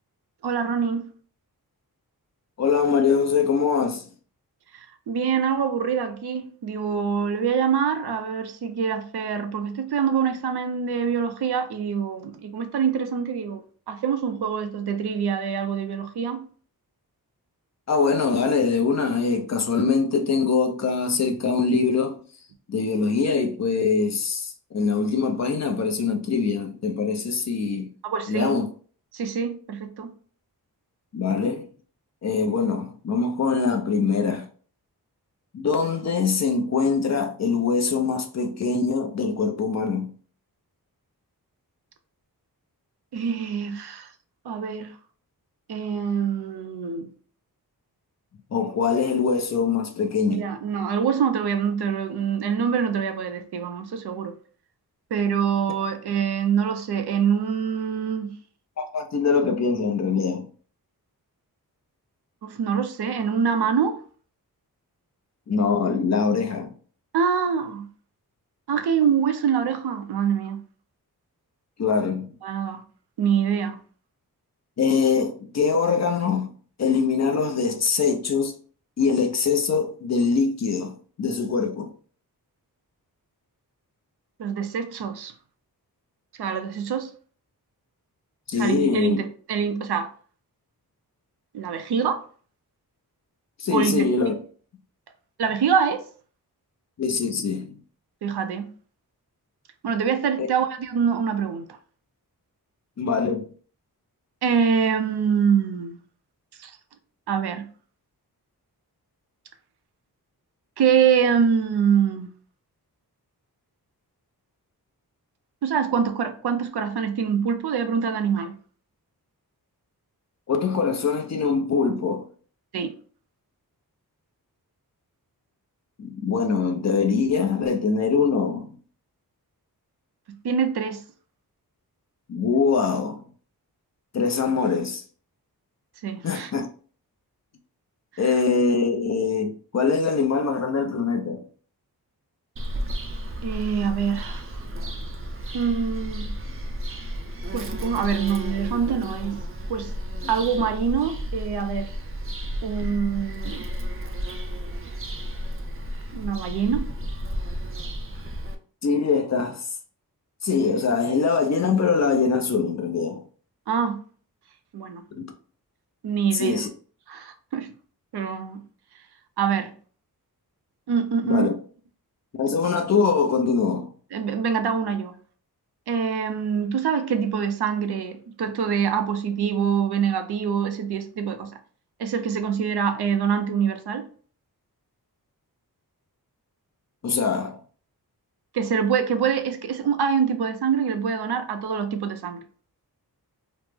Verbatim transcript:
Hola Ronnie, Hola María José, ¿cómo vas? bien, algo aburrida aquí. Digo, le voy a llamar a ver si quiere hacer, porque estoy estudiando para un examen de biología y digo, y como es tan interesante, digo, hacemos un juego de estos de trivia de algo de biología. Ah, bueno, dale, de una. Eh, casualmente tengo acá cerca un libro de biología y pues en la última página aparece una trivia. ¿Te parece si Ah, pues le sí, damos? sí, sí, perfecto. Vale. Eh, bueno, vamos con la primera. ¿Dónde se encuentra el hueso más pequeño del cuerpo humano? Eh, a ver, em, ¿O cuál es el hueso más pequeño? mira, no, al hueso no te lo voy a, no te lo- el nombre no te lo voy a poder decir, vamos, eso seguro. Pero eh, no lo sé, en un, Más fácil de lo que piensas en realidad. uf, no lo sé, en una mano. No, la oreja. Ah. Ah, que hay un hueso en la oreja. Madre mía, Claro. nada, ni idea. Eh, ¿qué órgano elimina los desechos y el exceso del líquido de su cuerpo? Los desechos. O sea, los desechos. O sea, el, el Sí, inte- el in- o sea, la vejiga. O sí, el sí, inte- lo- la vejiga es. sí, sí, sí. Fíjate. Bueno, te voy a hacer, te Eh, hago yo a ti una, una pregunta. Vale. Em, a ver, ¿qué, em, ¿tú sabes cuántos, cora- cuántos corazones tiene un pulpo? Te voy a preguntar de animal. ¿Cuántos corazones tiene un pulpo? Sí. Bueno, debería de tener uno. Pues tiene tres. ¡Wow! Tres amores. Sí. Eh, eh, ¿cuál es el animal más grande del planeta? Eh, a ver. Mm, Pues supongo, a ver, no, un elefante no es. Pues algo marino, eh, a ver, un- una ballena. Sí, estás. Sí, o sea, es la ballena, pero la ballena azul en realidad. Ah, bueno, ni Sí, idea. sí. Pero, a ver. mm, mm, Vale. mm. ¿Haces una tú o continúo? Eh, ve- Venga, te hago una yo. Em, ¿tú sabes qué tipo de sangre, todo esto de A positivo, B negativo, ese, ti- ese tipo de cosas, es el que se considera eh, donante universal? O sea, Que se le puede, que puede, es que es un- hay un tipo de sangre que le puede donar a todos los tipos de sangre.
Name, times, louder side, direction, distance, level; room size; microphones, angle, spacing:
voice 1, 0.4-1.1 4.7-13.6 13.9-16.4 28.0-28.6 29.1-30.1 43.1-44.1 44.4-45.0 45.7-47.1 50.3-54.4 55.1-58.4 62.4-64.0 67.1-67.9 68.7-70.6 72.4-72.8 73.2-73.8 84.4-85.3 86.4-87.1 88.6-90.1 91.5-92.2 93.7-94.1 95.4-96.0 98.2-98.7 99.8-101.7 104.4-106.0 106.6-106.7 107.3-107.7 110.8-112.3 115.6-118.5 122.7-122.9 130.3-131.0 136.0-136.5 143.4-144.5 145.5-146.3 147.5-149.4 149.7-149.9 150.3-151.9 152.6-153.6 156.1-156.9 163.7-164.0 164.7-165.0 166.0-166.6 167.1-167.7 168.1-168.6 169.4-169.7 170.9-171.5 174.1-175.2 175.9-181.5 182.0-184.0 188.5-192.4, right 7 dB, 90° right, 0.5 m, -25 dB
voice 2, 2.6-4.1 17.9-22.2 22.7-27.9 28.3-28.7 31.1-31.6 32.2-34.5 35.5-40.1 48.5-50.4 58.8-60.5 65.5-66.7 71.8-72.3 74.8-76.5 76.8-78.5 79.0-81.9 88.5-89.2 93.6-94.3 97.0-97.8 100.4-100.5 103.0-103.4 120.5-122.2 126.0-128.7 132.3-133.2 134.1-135.0 136.2-136.7 138.2-141.4 158.8-159.7 160.4-163.2 165.2-165.3 166.3-166.7 171.2-171.5 172.4-173.9 187.0-187.6, left 5 dB, 45° left, 0.5 m, -23 dB
Bird vocalization bird call bird song, 142.6-158.6, equal, 35° right, 0.4 m, -32 dB
3.1 x 2.0 x 3.4 m
wide cardioid pair, 130°, 38 cm